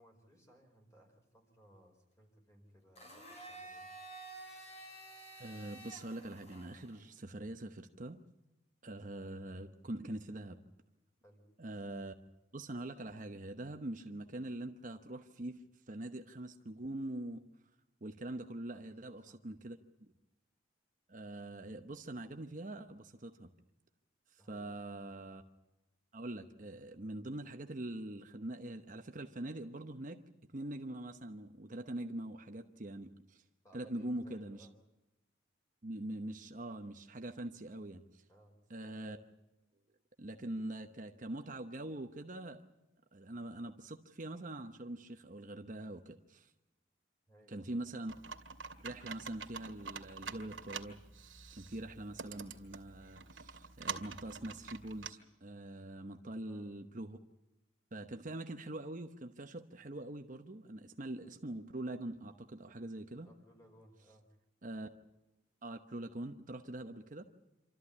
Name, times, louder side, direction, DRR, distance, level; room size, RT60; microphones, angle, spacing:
voice 1, 0.0-3.9 11.2-11.4 18.7-19.4 24.4-24.7 33.6-34.8 38.3-38.5 47.3-47.8 56.4-56.7 63.2-64.3, right 1 dB, 15° left, 2 dB, 5.2 m, -63 dB
Domestic sounds home sounds, 3.0-7.0, right 2 dB, 35° left, 5.1 m, -51 dB
voice 2, 5.4-8.2 8.8-10.6 11.6-12.1 12.5-17.4 18.0-20.1 21.1-23.5 24.3-25.4 26.1-30.2 30.5-33.4 33.7-34.7 35.8-38.2 38.7-39.2 40.2-42.6 43.1-46.5 47.5-48.1 48.8-51.0 51.6-57.2 57.9-63.3 64.6-64.9 65.6-67.2, right 1 dB, 45° right, 5 dB, 1.0 m, -43 dB
Computer keyboard, 48.1-55.1, right 5 dB, 90° right, 2.3 m, -46 dB
27.0 x 13.5 x 9.7 m, 0.96 s
head